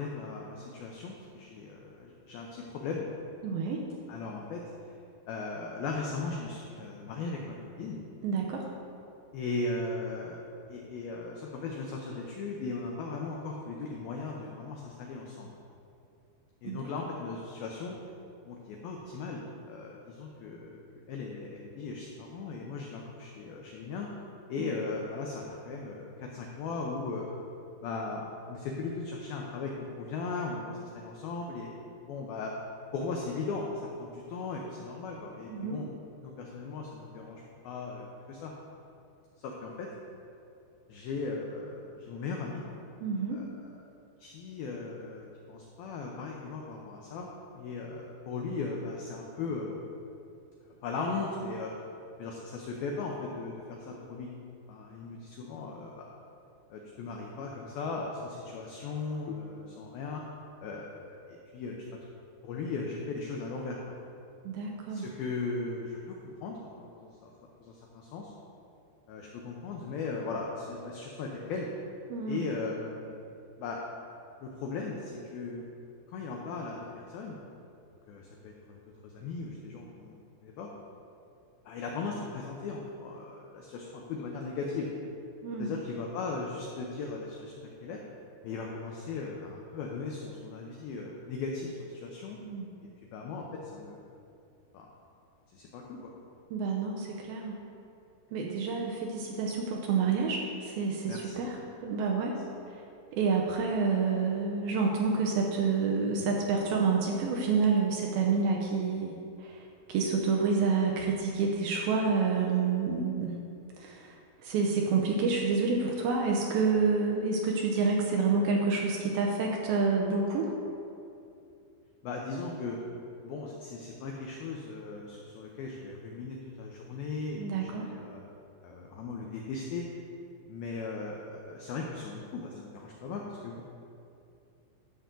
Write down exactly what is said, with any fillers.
Ma situation, j'ai heu, j'ai un petit problème. Ouais. Alors en fait, heu, là récemment je me suis, heu, marié avec ma copine D'accord. et heu et et heu, sauf qu'en fait je viens de sortir d'études et on n'a pas vraiment encore tous les deux les moyens de vraiment s'installer ensemble. Et donc là en fait on est dans une situation, bon qui est pas optimale, heu, disons qu'elle, elle elle vit chez ses parents et moi je vis encore chez, heu, chez les miens et heu, bah là ça va faire quand même, heu, quatre-cinq mois où, heu, bah, on essaie tous les deux de chercher un travail qui nous convient, on aimerait s'installer ensemble et bon bah, pour moi c'est évident, ça prend du temps et puis c'est normal quoi et puis Mmh bon, mh. nous personnellement ça nous dérange pas, heu, plus que ça. Sauf qu'en fait, j'ai, heu, j'ai mon meilleur ami, Mmh heu, mh. qui, heu, qui pense pas, heu, pareil que moi par rapport à ça et heu, pour lui, heu, bah, c'est un peu, heu, pas la honte mais heu, mais genre ça ça se fait pas en fait de de faire ça pour lui. Enfin, il me dit souvent, heu, bah, heu: «Tu te maries pas comme ça, heu, sans situation, heu, sans rien, heu et puis, heu, tu vas te» pour lui, heu, j'ai fait les choses à l'envers quoi. Ce D'accord. que je peux comprendre dans un certain dans un certain sens, heu, je peux comprendre mais heu, voilà, c'est la situation est telle quelle Mmh et mh. heu, bah, le problème c'est que quand il en parle à d'autres personnes, donc heu, ça peut être, heu, d'autres amis ou juste des gens qu'on connaît pas, bah, il a tendance à présenter encore, heu, la situation un peu de manière négative. C'est-à-dire qu'il Mmh. va pas, heu, juste dire la situation telle qu'elle est, mais il va commencer, heu, à un peu à donner son son avis, heu, négatif sur la situation et Mmh. puis bah, moi en fait ça me enfin, c'est c'est pas cool quoi. Bah non, c'est clair. Mais déjà, heu, félicitations pour ton mariage, c'est c'est Merci, super. Bah ouais merci. et après, heu, j'entends que ça te ça te perturbe un petit peu au final, heu, cet ami-là qui qui s'autorise à critiquer tes choix, hem, c'est c'est compliqué, je suis désolée pour toi. Est-ce que est-ce que tu dirais que c'est vraiment quelque chose qui t'affecte, heu, beaucoup? Bah, disons que bon, c'est c'est c'est pas quelque chose, heu, sur sur lequel je vais ruminer toute la journée et que je vais, D'accord. heu heu, vraiment le détester. Mais heu, c'est vrai que sur le coup, bah, ça me dérange pas mal parce que bon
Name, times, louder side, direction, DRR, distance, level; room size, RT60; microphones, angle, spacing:
voice 1, 0.0-3.1 4.1-4.6 5.3-8.0 9.3-10.4 10.7-15.5 16.6-18.0 18.5-20.8 21.1-24.1 24.5-27.3 27.8-31.7 32.0-32.5 32.9-35.9 36.2-38.5 39.4-39.9 40.9-42.6 43.3-43.8 44.2-47.3 47.5-49.8 50.8-51.7 52.2-54.3 54.7-56.1 56.7-60.2 60.6-61.8 62.4-63.9 64.9-67.3 67.6-68.3 69.1-71.7 72.3-73.1 73.6-73.8 74.4-75.6 76.1-77.4 78.1-80.7 81.7-84.9 85.6-87.5 87.8-88.0 88.4-92.4 93.1-94.0 94.7-94.9 95.5-96.1 101.1-101.5 102.3-102.4 122.0-122.8 123.2-128.2 128.6-129.9 130.5-133.6, left 4 dB, 85° left, -1 dB, 2.1 m, -38 dB
voice 2, 3.4-3.8 8.2-8.6 16.6-16.9 24.6-24.7 35.5-35.8 43.0-43.4 64.5-65.1 72.1-72.5 85.4-85.7 92.4-92.7 96.5-97.6 98.3-101.6 101.8-102.4 103.1-109.6 109.9-113.3 113.8-114.2 114.4-120.5 127.4-127.9, right 4 dB, 90° right, 0 dB, 2.1 m, -28 dB
12.5 x 6.8 x 3.8 m, 2.6 s
omnidirectional pair, 5.3 m